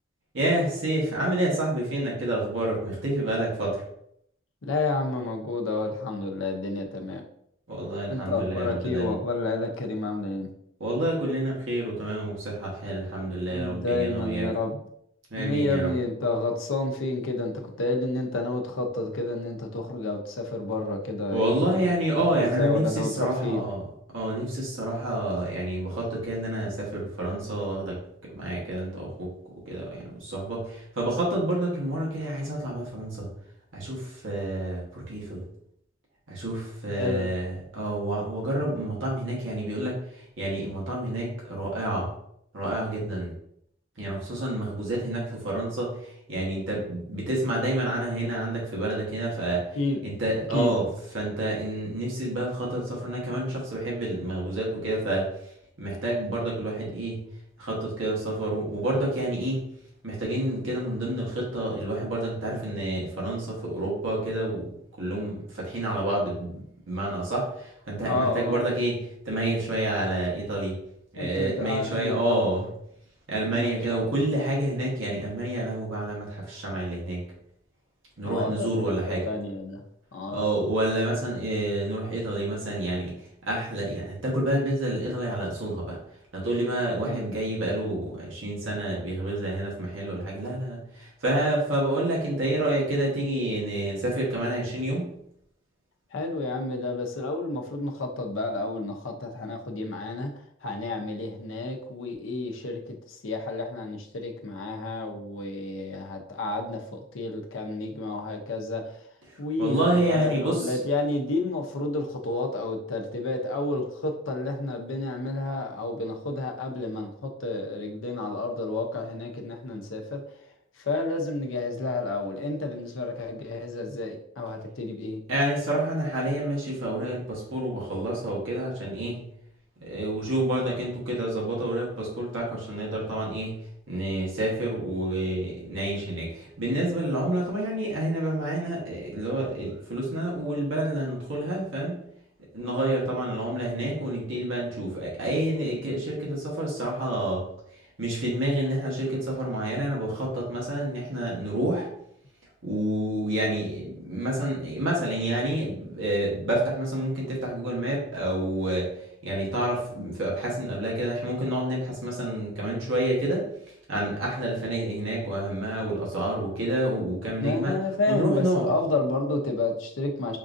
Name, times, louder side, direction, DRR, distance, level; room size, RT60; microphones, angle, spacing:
voice 1, 0.3-3.8 7.7-9.2 10.8-14.5 15.3-15.9 21.3-23.8 24.1-28.0 28.3-29.3 29.7-33.3 33.7-35.4 36.3-42.1 42.5-43.3 44.0-49.6 50.0-50.9 51.1-55.3 55.8-57.2 57.6-59.7 60.0-64.7 65.0-70.8 71.1-72.7 73.3-77.3 78.2-79.3 80.3-83.1 83.4-86.0 86.3-95.1 109.3-110.8 125.3-129.2 129.8-133.5 133.9-142.0 142.5-147.5 147.7-151.9 152.6-167.8 168.1-168.7, right 1 dB, 80° right, -4 dB, 1.1 m, -28 dB
voice 2, 4.6-7.2 8.1-10.5 13.4-14.8 15.4-21.9 22.4-23.6 36.9-37.3 49.8-50.0 50.5-50.7 68.0-68.6 71.1-72.4 73.5-74.0 78.2-79.8 80.1-80.4 87.0-87.2 96.1-100.3 100.6-108.9 109.4-120.2 120.8-125.2 167.4-170.4, left 2 dB, 80° left, 2 dB, 0.6 m, -30 dB
5.2 x 2.6 x 2.5 m, 0.72 s
head